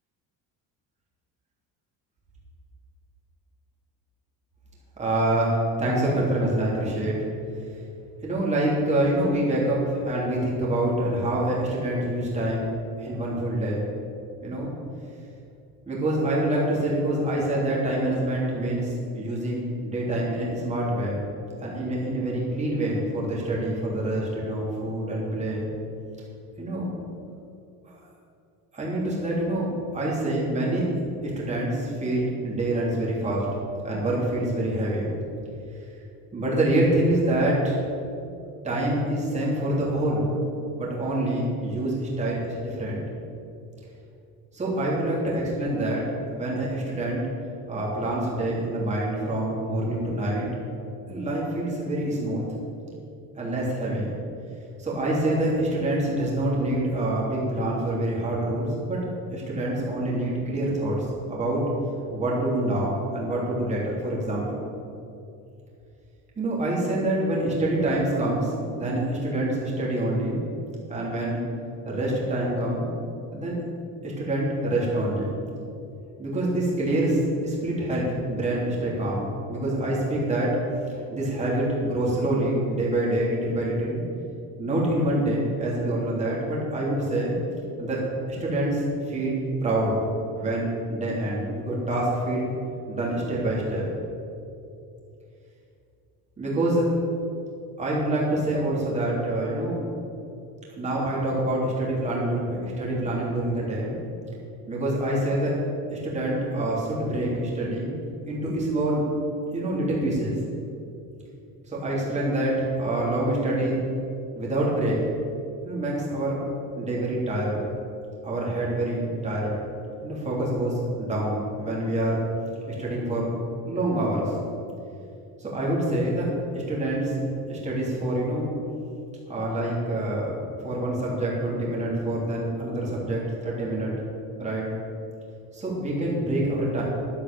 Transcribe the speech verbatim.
Uh, thanks for confirmation. I appreciate. You know, like uh, you know, we wake up and we think about and how a student use time in one full day. You know, because I would like to say because I said that time management means using daytime in a smart way and in a, in a very clean way for the study, for the rest, you know, food and play. You know, I mean to say that, you know, I say many students feel day runs very fast and work feels very heavy. But the real thing is that time is same for the all, but only use style is different. So I would like to explain that when a student uh, plans day in the mind from morning to night, life feels very smooth and less heavy. So I say that students does not need uh, big plans or very hard rules, but students only need clear thoughts about what to do now and what to do later. For example, you know, I say that when study times comes, then students study only, and when rest time come, then student rest only. Because this clear s- split help brain stay calm. Because I speak that this habit grows slowly, day by day, little by little, not in one day, as we all know that. But I would say the students feel proud when they end because task feel done step by step. Because I would like to say also that uh, you know now I talk about study plan study planning during the day because I say the student uh, should break study into small you know little pieces. So I explain that uh, long study without break you know, makes our day very tired, our head very tired. You know, focus goes down when we are studying for long hours. So I would say the students studies for you know uh, like uh, for one subject twenty minutes, for then another subject thirty minutes, right? So we can break our time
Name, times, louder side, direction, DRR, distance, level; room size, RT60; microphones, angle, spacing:
voice 1, 5.0-7.2 8.2-12.7 13.0-13.9 14.4-14.7 15.8-21.2 21.6-25.7 26.6-26.9 27.9-28.0 28.7-29.7 29.9-30.9 31.2-33.5 33.8-35.1 36.3-37.8 38.6-40.3 40.8-43.0 44.5-47.2 47.7-50.5 51.1-52.5 53.4-54.1 54.8-59.0 59.3-61.6 62.1-64.6 66.4-70.4 70.9-71.4 71.8-72.9 73.3-73.6 74.0-75.4 76.2-80.5 81.1-84.0 84.6-87.3 87.8-88.0 88.4-90.0 90.3-92.5 92.9-93.9 96.4-96.9 97.8-99.8 100.8-103.9 104.7-105.5 105.9-107.9 108.3-109.0 109.5-110.4 111.7-113.7 114.3-115.1 115.6-116.4 116.7-117.6 118.2-119.6 120.0-122.2 122.7-123.3 123.6-124.3 125.4-126.3 126.5-127.2 127.5-128.5 129.3-134.0 134.4-134.7 135.5-136.8, right 1 dB, 20° right, -5 dB, 3.3 m, -26 dB
12.0 x 8.0 x 6.9 m, 2.6 s
cardioid pair, 160°, 36 cm